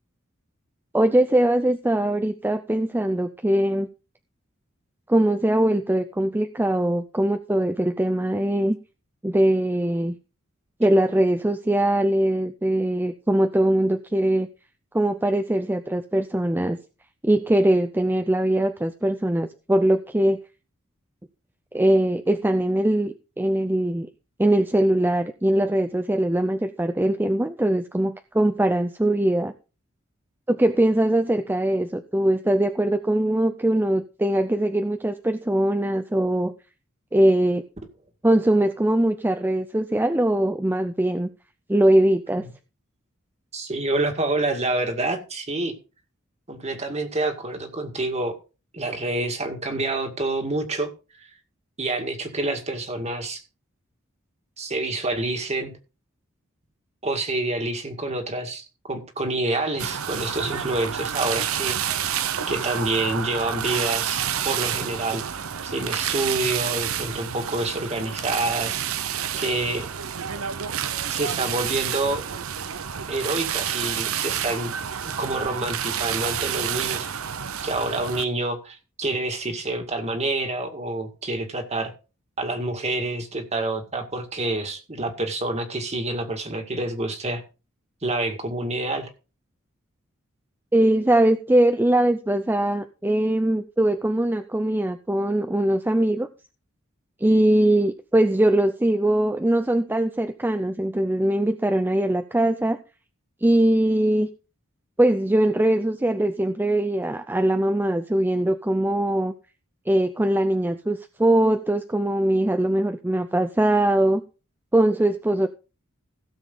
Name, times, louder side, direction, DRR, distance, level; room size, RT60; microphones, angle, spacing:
voice 1, 0.9-3.9 5.1-8.8 9.2-10.2 10.8-14.5 14.9-16.8 17.2-20.4 21.7-24.1 24.4-29.5 30.5-36.5 37.1-37.6 38.2-41.3 41.7-42.5 90.7-96.3 97.2-102.8 103.4-104.3 105.0-109.3 109.9-114.2 114.7-115.5, right 1 dB, 10° right, 8 dB, 0.5 m, -21 dB
voice 2, 43.5-45.7 46.5-48.4 48.7-50.9 51.2-51.3 51.8-53.4 54.6-55.7 57.0-62.1 62.5-68.8 69.4-69.9 71.1-72.2 73.1-74.7 75.0-77.1 77.6-81.9 82.4-87.4 88.0-89.1, right 2 dB, 30° right, 5 dB, 2.0 m, -27 dB
sound 1, 59.8-78.2, right 9 dB, 85° right, 0.8 m, -29 dB
16.5 x 7.2 x 3.9 m, 0.33 s
head